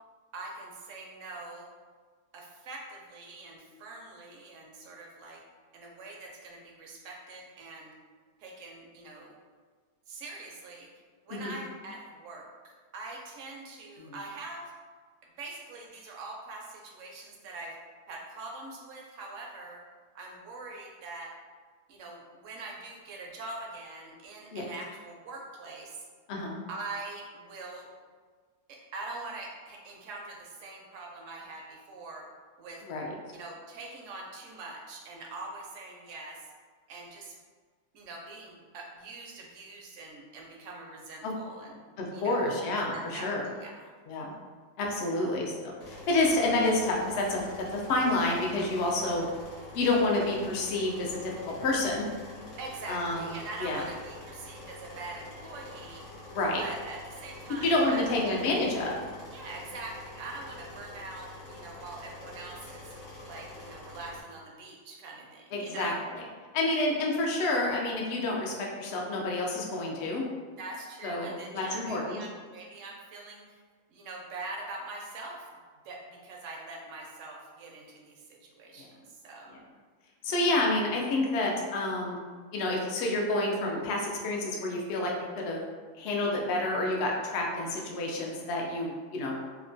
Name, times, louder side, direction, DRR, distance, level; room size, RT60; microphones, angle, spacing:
voice 1, 0.3-1.7 2.3-5.4 5.7-7.9 8.4-9.3 10.1-10.9 11.2-14.7 15.4-17.8 18.1-19.8 20.1-21.3 21.9-26.0 26.7-27.9 28.7-32.3 32.6-32.8 33.3-36.4 36.9-37.4 37.9-41.9 42.1-42.4 42.9-43.8 45.2-45.3 52.6-56.0 56.6-58.7 59.3-62.8 63.3-66.0 66.7-66.8 70.6-73.6 73.9-75.5 75.8-79.6 80.3-80.4, right 2 dB, 70° right, -1 dB, 0.8 m, -43 dB
voice 2, 26.3-26.6 32.9-33.1 41.2-41.3 42.0-43.4 44.1-44.4 44.8-47.4 47.7-49.3 49.7-52.1 52.9-53.3 53.6-53.8 56.3-56.6 57.6-59.0 65.5-66.2 66.5-70.2 71.0-72.2 80.2-82.2 82.5-85.6 86.0-89.4, left 2 dB, 80° left, -1 dB, 0.5 m, -29 dB
sound 1, 45.8-64.2, left 2 dB, 60° left, 1.0 m, -46 dB
2.8 x 2.2 x 2.6 m, 1.5 s
omnidirectional pair, 1.7 m